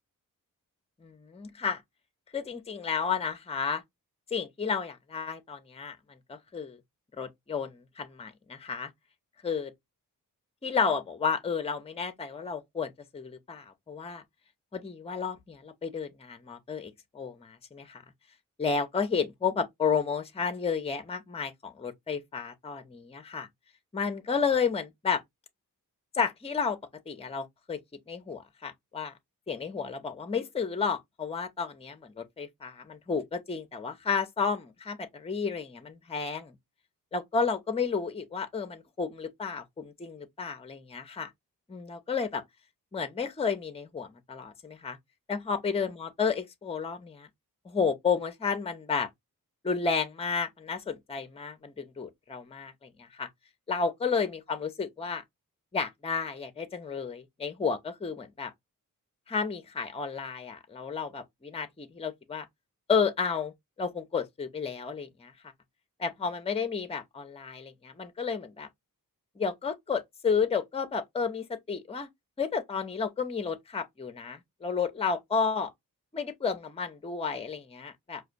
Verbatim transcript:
อืมค่ะคือจริงๆแล้วอะนะคะสิ่งที่เราอยากได้ตอนเนี้ยมันก็คือรถยนต์คันใหม่นะคะคือที่เราอะบอกว่าเออเราไม่แน่ใจว่าเราควรจะซื้อหรือเปล่าเพราะว่าพอดีว่ารอบเนี้ยเราไปเดินงาน Motor Expo มาใช่ไหมคะแล้วก็เห็นพวกแบบโปรโมชันเยอะแยะมากมายของรถไฟฟ้าตอนนี้อะค่ะ มันก็เลยเหมือนแบบจากที่เราปกติอะเราเคยคิดในหัวค่ะว่าเสียงในหัวเราบอกว่าไม่ซื้อหรอกเพราะว่าตอนเนี้ยเหมือนรถไฟฟ้ามันถูกก็จริงแต่ว่าค่าซ่อมค่าแบตเตอรี่อะไรอย่างเงี้ยมันแพงแล้วก็เราก็ไม่รู้อีกว่าเออมันคุ้มหรือเปล่าคุ้มจริงหรือเปล่าอะไรอย่างเงี้ยค่ะอืมเราก็เลยแบบเหมือนไม่เคยมีในหัวมาตลอดใช่ไหมคะแต่พอไปเดิน Motor Expo รอบเนี้ยโอ้โฮโพรโมชันมันแบบรุนแรงมากมันน่าสนใจมากมันดึงดูดเรามากอะไรอย่างเงี้ยค่ะ เราก็เลยมีความรู้สึกว่าอยากได้อยากได้จังเลยในหัวก็คือเหมือนแบบถ้ามีขายออนไลน์อะแล้วเราแบบวินาทีที่เราคิดว่าเออเอาเราคงกดซื้อไปแล้วอะไรอย่างเงี้ยค่ะแต่พอมันไม่ได้มีแบบออนไลน์อะไรอย่างเงี้ยมันก็เลยเหมือนแบบเดี๋ยวก็กดซื้อเดี๋ยวก็แบบเออมีสติว่าเฮ้ยแต่ตอนนี้เราก็มีรถขับอยู่นะแล้วรถเราก็ไม่ได้เปลืองน้ำมันด้วยอะไรอย่างเงี้ยแบบ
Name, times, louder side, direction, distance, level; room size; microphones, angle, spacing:
voice 1, 1.0-1.8 2.3-3.8 4.3-6.0 6.3-6.8 7.2-8.9 9.4-9.7 10.6-14.2 14.7-18.0 18.6-23.5 23.9-25.2 26.1-26.8 27.1-27.8 28.1-29.1 29.5-36.5 37.1-41.3 41.7-42.4 42.9-45.0 45.3-47.3 47.6-49.1 49.6-53.3 53.7-55.2 55.7-58.5 59.3-62.4 62.9-63.5 63.8-65.3 66.0-68.7 69.4-72.1 72.4-75.7 76.1-78.2, left 5 dB, 15° left, 0.6 m, -32 dB
4.8 x 2.3 x 2.5 m
cardioid pair, 55°, 36 cm